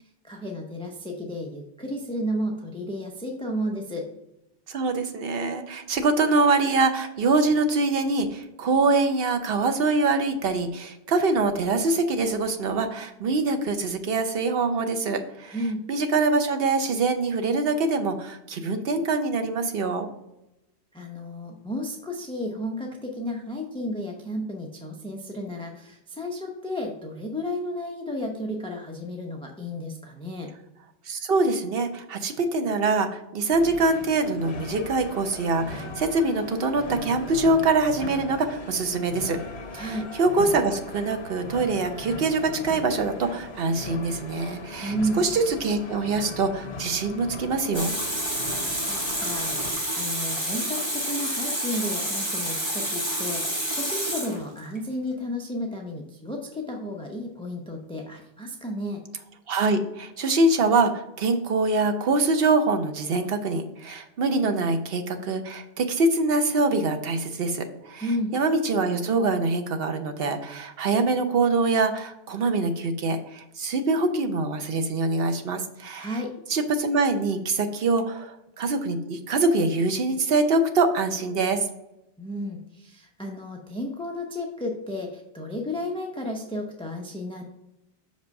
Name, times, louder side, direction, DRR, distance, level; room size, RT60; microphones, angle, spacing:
voice 1, 0.0-4.1 15.5-15.8 20.9-30.5 39.7-40.1 44.8-45.3 48.7-59.0 68.0-68.3 76.0-76.3 82.2-87.4, equal, 5° left, 1 dB, 0.7 m, -32 dB
voice 2, 4.7-15.6 15.9-20.1 31.1-39.4 39.7-47.9 59.5-68.0 68.3-76.2 76.5-81.6, right 3 dB, 60° right, 7 dB, 1.0 m, -24 dB
sound 1, 33.5-49.7, left 2 dB, 70° left, 1.3 m, -38 dB
Water tap faucet, 47.7-54.8, right 1 dB, 25° right, 1.8 m, -29 dB
5.8 x 5.2 x 5.3 m, 0.90 s
omnidirectional pair, 1.1 m